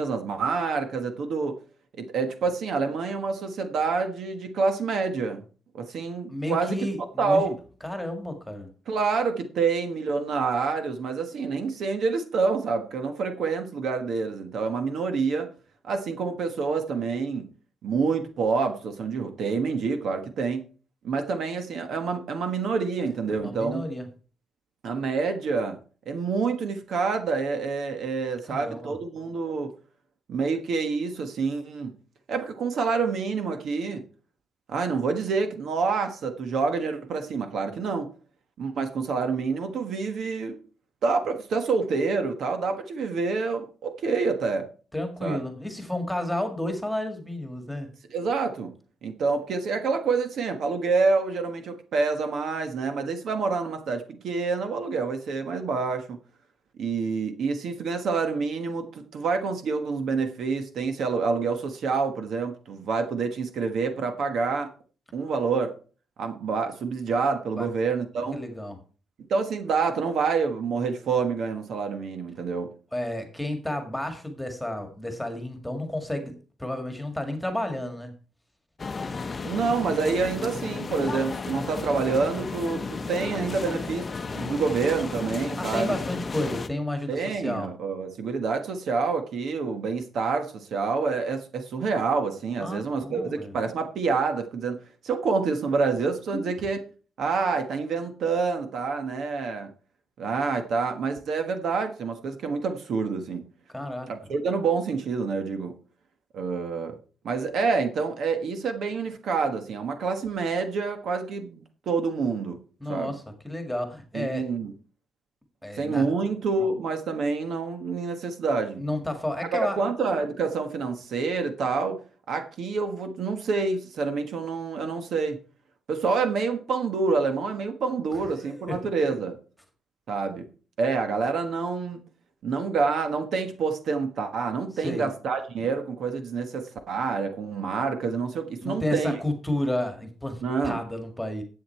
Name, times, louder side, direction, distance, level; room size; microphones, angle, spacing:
voice 1, 0.0-1.6 2.0-5.4 5.7-6.9 7.2-7.6 8.9-15.5 15.8-17.5 17.8-20.7 21.0-23.8 24.8-25.8 26.1-29.7 30.3-31.9 32.3-34.0 34.7-38.1 38.6-40.6 41.0-44.7 45.2-45.4 48.1-48.7 49.0-56.2 56.8-64.7 65.1-65.7 66.2-68.4 69.3-72.7 79.4-84.1 84.3-86.0 87.1-94.8 95.0-96.8 97.2-99.7 100.2-103.4 104.1-105.7 106.3-107.0 107.2-112.6 112.9-113.2 114.1-114.7 115.8-118.8 119.5-122.0 122.3-125.4 125.9-129.4 130.1-130.5 130.8-132.0 132.4-139.2 140.4-140.8, right 4 dB, 65° right, 1.3 m, -27 dB
voice 2, 6.3-7.5 7.8-8.7 23.3-24.1 28.5-28.9 44.9-47.9 67.6-67.7 68.3-68.8 72.9-76.3 76.6-78.1 85.6-87.7 92.6-93.5 103.7-104.1 112.8-114.5 115.6-116.1 118.8-119.8 128.4-128.8 134.8-135.1 135.6-135.7 138.6-141.4, left 1 dB, ahead, 1.8 m, -31 dB
sound 1, 78.8-86.7, left 4 dB, 30° left, 0.7 m, -33 dB
11.0 x 8.1 x 4.4 m
cardioid pair, 140°, 0 cm